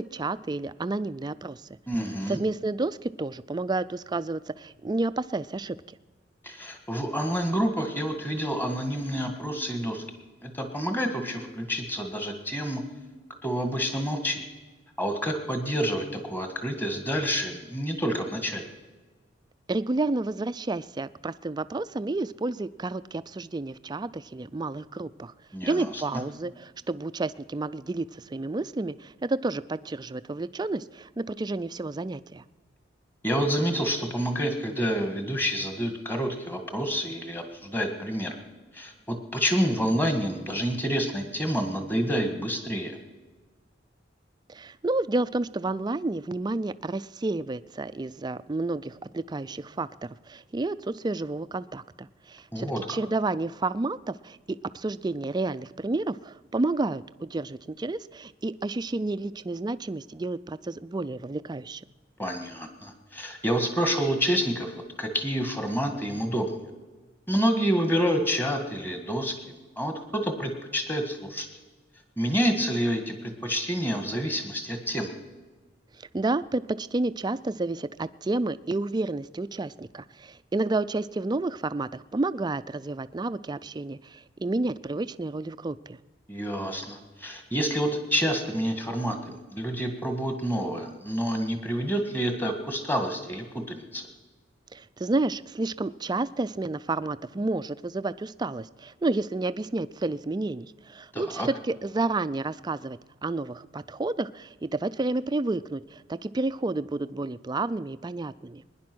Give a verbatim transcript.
чаты или анонимные опросы. Мгм. Совместные доски тоже помогают высказываться, не опасаясь ошибки. В онлайн-группах я вот видел анонимные опросы и доски. Это помогает вообще включиться даже тем, кто обычно молчит. А вот как поддерживать такую открытость дальше, не только в начале? Регулярно возвращайся к простым вопросам и используй короткие обсуждения в чатах или малых группах. Делай Ясно. паузы, чтобы участники могли делиться своими мыслями. Это тоже поддерживает вовлеченность на протяжении всего занятия. Я вот заметил, что помогает, когда ведущий задает короткие вопросы или обсуждает примеры. Вот почему в онлайне даже интересная тема надоедает быстрее? Ну, дело в том, что в онлайне внимание рассеивается из-за многих отвлекающих факторов и отсутствия живого контакта. Все-таки Вот как. чередование форматов и обсуждение реальных примеров помогают удерживать интерес, и ощущение личной значимости делает процесс более вовлекающим. Понятно. Я вот спрашивал участников, вот, какие форматы им удобнее. Многие выбирают чат или доски, а вот кто-то предпочитает слушать. Меняются ли эти предпочтения в зависимости от темы? Да, предпочтение часто зависит от темы и уверенности участника. Иногда участие в новых форматах помогает развивать навыки общения и менять привычные роли в группе. Ясно. Если вот часто менять форматы, люди пробуют новое, но не приведет ли это к усталости или путанице? Ты знаешь, слишком частая смена форматов может вызывать усталость, ну, если не объяснять цель изменений. Лучше Так. все-таки заранее рассказывать о новых подходах и давать время привыкнуть, так и переходы будут более плавными и понятными.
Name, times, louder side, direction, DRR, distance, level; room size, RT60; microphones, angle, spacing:
voice 1, 0.0-1.8 2.3-5.8 19.7-25.3 25.6-32.4 44.5-61.8 76.1-86.0 94.7-108.6, right 2 dB, 20° right, 15 dB, 0.4 m, -30 dB
voice 2, 1.9-2.4 6.4-10.0 10.4-12.8 13.4-14.4 15.0-18.7 25.5-26.0 33.2-38.4 38.7-43.0 52.5-53.0 62.2-66.5 67.3-71.5 72.2-75.1 86.3-94.1 101.1-101.5, equal, 10° left, 6 dB, 1.7 m, -28 dB
21.5 x 10.5 x 6.2 m, 1.3 s
head